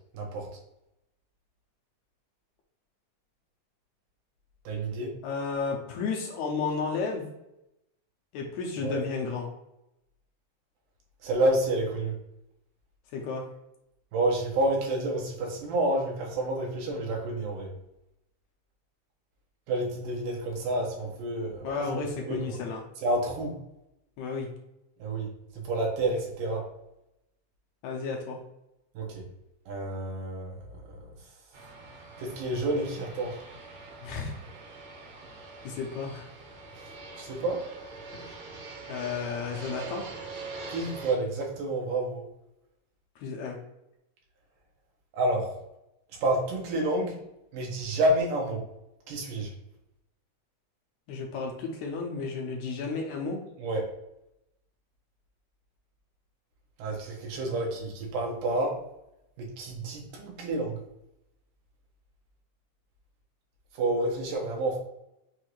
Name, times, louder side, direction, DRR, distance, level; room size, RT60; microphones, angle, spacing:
voice 1, 0.1-0.5 4.7-5.1 8.8-9.0 11.2-12.1 14.1-17.7 19.7-21.7 22.2-22.4 23.0-23.6 25.0-25.3 25.6-26.7 28.9-29.2 29.7-31.0 32.2-33.4 36.8-37.7 40.7-42.2 45.1-45.6 46.1-47.2 47.5-48.6 49.1-49.5 53.6-53.9 56.8-58.8 59.4-60.8 63.7-64.8, right 1 dB, 85° right, -1 dB, 2.7 m, -29 dB
voice 2, 5.2-7.3 8.3-9.5 13.1-13.4 21.6-22.8 24.2-24.5 27.8-28.4 34.0-34.3 35.6-36.3 38.1-38.4 38.9-40.1 43.2-43.6 51.1-53.4, left 4 dB, 80° left, 0 dB, 1.9 m, -32 dB
Fixed-wing aircraft airplane, 31.5-41.1, right 3 dB, 70° right, 2.0 m, -44 dB
6.3 x 2.6 x 3.0 m, 0.86 s
omnidirectional pair, 3.7 m